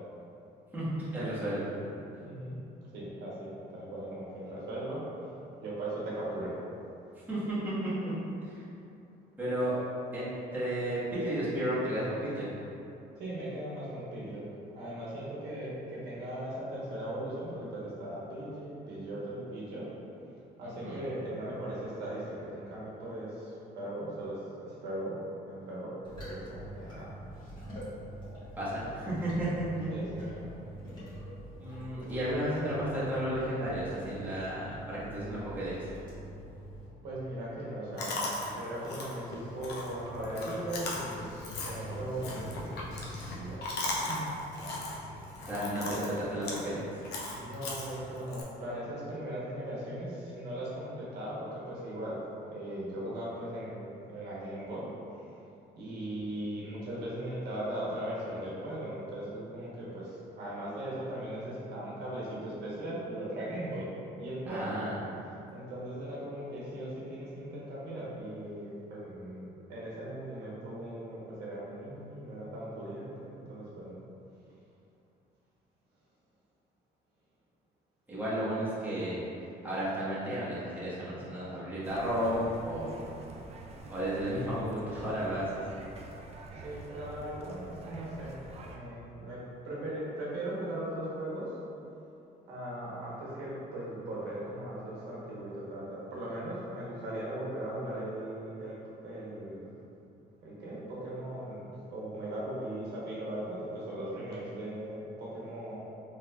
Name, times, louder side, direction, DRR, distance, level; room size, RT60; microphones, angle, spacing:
voice 1, 0.7-1.7 7.3-7.9 8.4-8.6 9.4-9.7 10.1-12.5 20.8-21.1 28.6-29.9 31.6-35.7 45.4-46.8 64.5-65.0 78.1-79.2 79.6-83.1 83.9-85.6, right 1 dB, 10° right, -11 dB, 1.2 m, -33 dB
voice 2, 2.2-2.6 2.9-5.0 5.6-6.5 13.2-14.4 14.8-19.9 20.6-24.4 24.8-25.2 25.5-27.1 29.9-30.6 37.0-41.3 41.6-42.7 43.3-43.6 44.0-44.3 47.3-52.2 52.5-54.9 55.2-55.3 55.8-63.9 64.2-64.9 65.5-74.0 86.6-88.3 88.7-91.5 92.5-98.8 99.0-99.7 100.4-105.8, right 1 dB, 80° right, -7 dB, 1.0 m, -38 dB
sound 1, 26.0-36.9, right 1 dB, 30° left, 1.3 m, -44 dB
Chewing mastication, 38.0-48.4, left 2 dB, 80° left, 0.6 m, -38 dB
sound 2, 81.8-88.8, right 3 dB, 40° right, 0.4 m, -46 dB
3.3 x 3.3 x 2.3 m, 2.7 s
cardioid pair, 110°, 17 cm